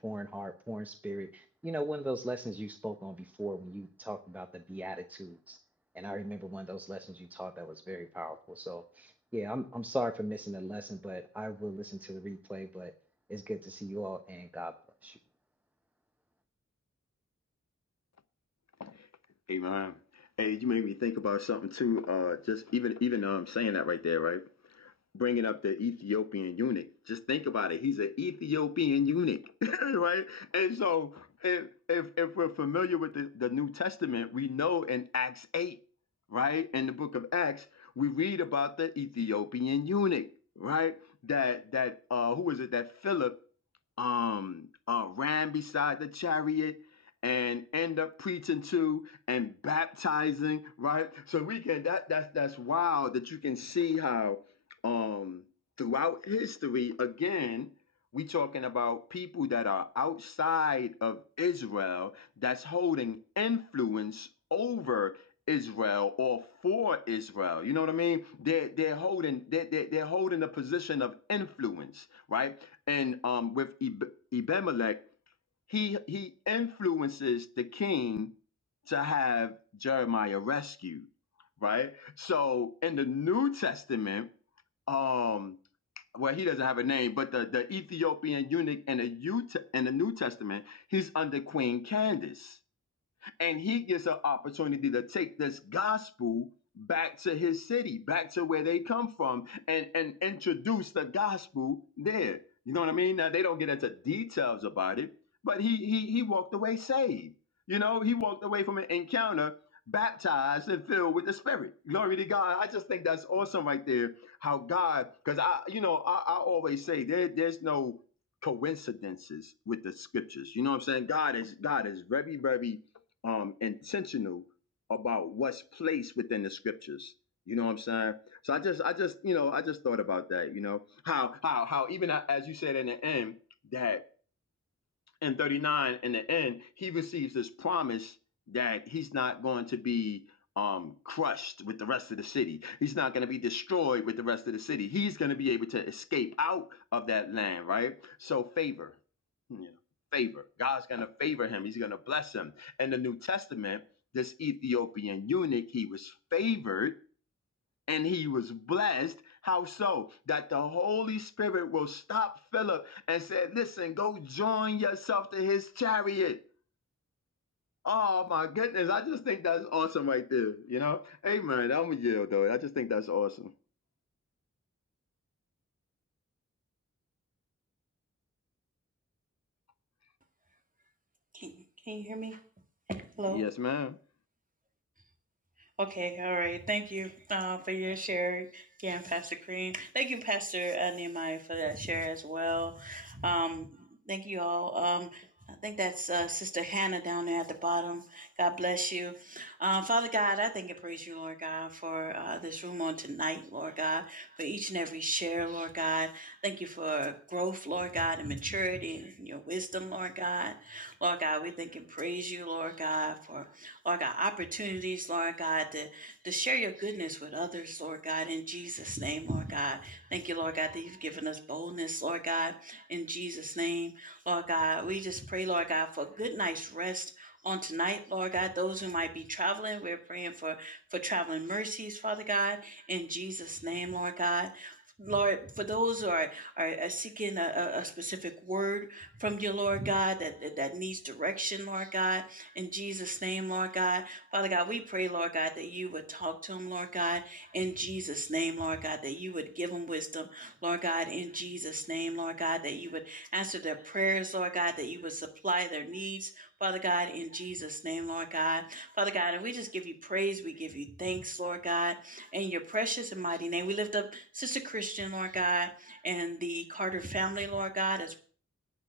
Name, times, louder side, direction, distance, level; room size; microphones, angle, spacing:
voice 1, 0.0-5.6 5.9-12.9 13.3-14.7 15.0-15.2, equal, 5° right, 0.9 m, -39 dB
voice 2, 19.5-20.0 20.4-24.4 24.8-35.8 36.3-40.3 40.6-43.4 44.0-46.8 47.2-54.4 54.8-55.4 55.8-57.7 58.1-65.2 65.5-75.0 75.7-78.3 78.9-79.5 79.8-81.1 81.6-84.3 84.9-85.6 86.1-92.6 93.2-96.5 96.8-105.1 105.4-107.3 107.7-109.6 109.9-118.0 118.4-122.8 123.2-124.4 124.9-127.1 127.5-128.2 128.4-133.4 133.7-134.0 135.2-138.2 138.5-140.2 140.6-148.9 149.5-149.7 150.1-153.8 154.1-156.9 157.9-166.4 167.8-173.5 183.3-184.0, left 6 dB, 65° left, 0.5 m, -31 dB
voice 3, 181.9-182.4 182.9-183.4 185.8-268.2, right 1 dB, 25° right, 1.9 m, -33 dB
9.7 x 6.7 x 8.0 m
wide cardioid pair, 40°, 29 cm